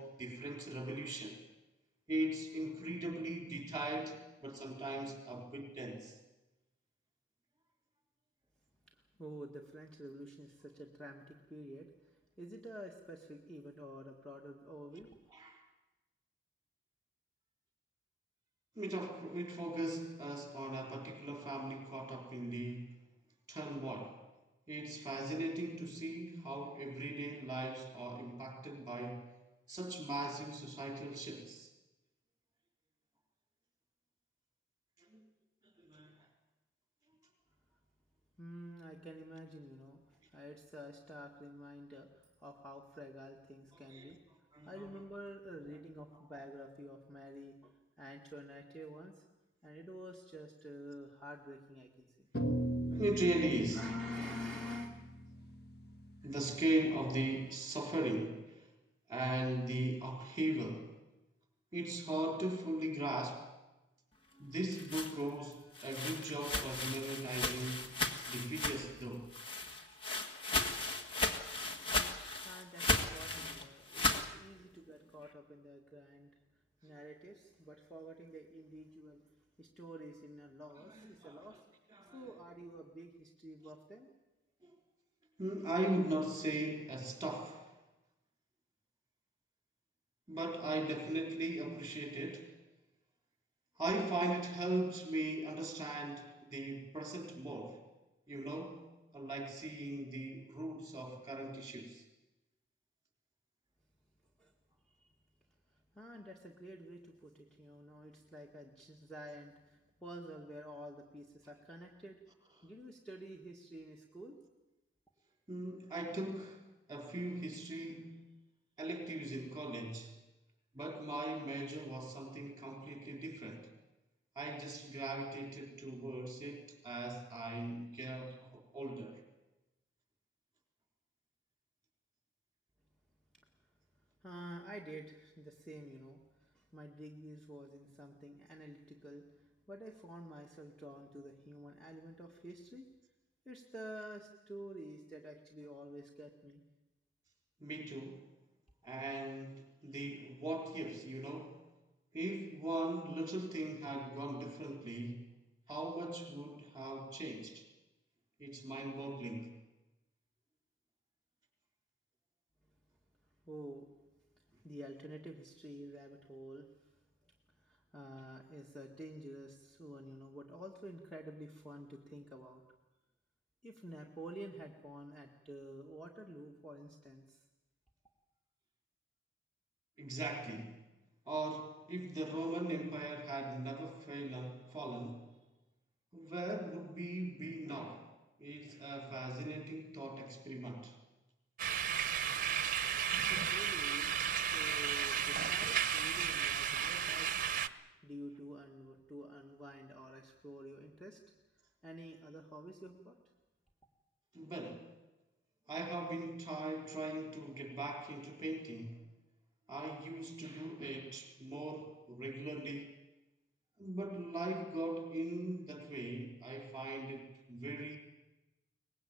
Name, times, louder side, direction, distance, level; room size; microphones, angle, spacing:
voice 1, 0.0-1.4 2.1-6.2 15.3-15.6 18.8-23.0 23.5-24.2 24.7-29.3 29.7-31.7 35.1-35.2 35.8-36.1 43.7-44.1 44.5-44.7 52.9-53.8 56.2-58.7 59.1-60.9 61.7-63.5 64.4-67.9 68.3-69.3 80.8-81.4 81.9-82.2 84.6-84.7 85.4-87.7 90.3-92.5 93.8-97.8 98.3-98.9 99.1-102.0 115.5-118.3 118.8-120.1 120.7-123.7 124.4-129.2 147.6-148.2 148.8-151.6 152.1-155.2 155.7-157.6 158.4-159.5 180.0-180.8 181.3-185.2 186.1-188.1 188.4-191.0 204.3-204.9 205.7-209.0 209.7-212.9 213.8-218.0, right 1 dB, 20° right, 4.0 m, -40 dB
voice 2, 9.2-15.2 38.4-44.2 44.6-49.2 49.6-52.3 53.7-54.9 72.4-76.3 76.8-79.2 79.6-81.6 82.1-84.1 104.4-104.5 105.0-105.1 105.7-112.2 112.6-114.4 134.2-142.9 143.5-146.6 163.4-163.9 164.6-166.7 167.6-172.6 173.6-177.4 192.8-197.5 198.0-201.2 201.8-203.2, equal, 5° left, 1.9 m, -50 dB
sound 1, 52.3-56.9, right 1 dB, 55° left, 1.8 m, -39 dB
sound 2, 64.5-69.0 69.3-74.3, left 2 dB, 30° left, 1.7 m, -36 dB
sound 3, 191.6-197.7, right 8 dB, 45° right, 0.9 m, -34 dB
23.5 x 20.0 x 8.8 m
head